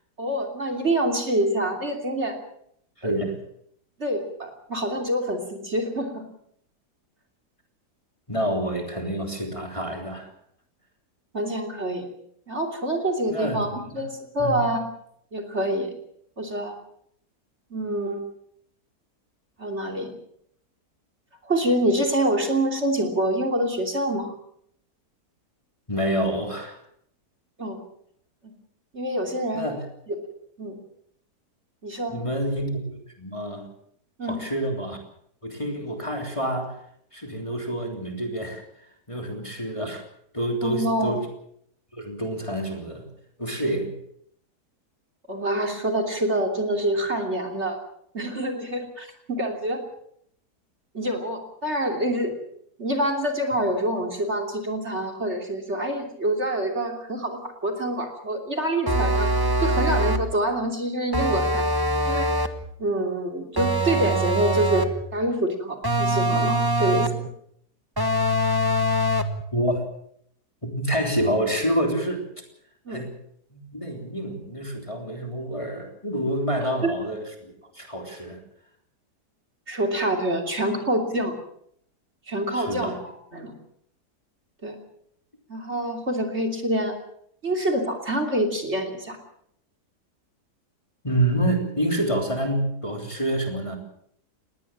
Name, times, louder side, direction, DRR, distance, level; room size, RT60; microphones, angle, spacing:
voice 1, 0.2-2.3 3.0-3.2 4.0-6.2 11.3-12.0 12.5-14.8 15.3-15.9 16.4-16.8 17.7-18.2 19.6-20.1 21.4-24.3 27.6-27.8 28.9-29.7 30.1-30.2 30.6-30.8 31.8-32.2 34.2-34.3 40.6-41.2 45.3-47.8 48.1-49.8 50.9-52.3 52.8-59.3 59.6-61.7 62.0-62.3 62.8-67.3 72.8-73.0 76.6-76.9 79.7-81.3 82.3-83.5 84.6-84.8 85.5-86.9 87.4-89.2, right 1 dB, 40° right, 3 dB, 3.3 m, -26 dB
voice 2, 3.0-3.4 8.3-10.3 13.3-13.9 14.4-14.6 25.9-26.8 29.5-29.8 32.1-32.8 33.2-33.7 34.3-35.0 35.4-36.7 37.1-38.6 39.1-40.0 40.3-41.2 41.9-43.1 43.4-43.9 69.5-69.8 70.6-72.3 72.9-73.1 73.5-78.4 82.5-83.0 91.0-93.8, right 1 dB, 20° left, 2 dB, 3.5 m, -27 dB
sound 1, 58.9-60.3 61.1-62.6 63.6-65.0 65.8-67.3 68.0-69.4, right 1 dB, 15° right, 1.3 m, -23 dB
20.5 x 18.5 x 7.4 m, 0.70 s
omnidirectional pair, 1.8 m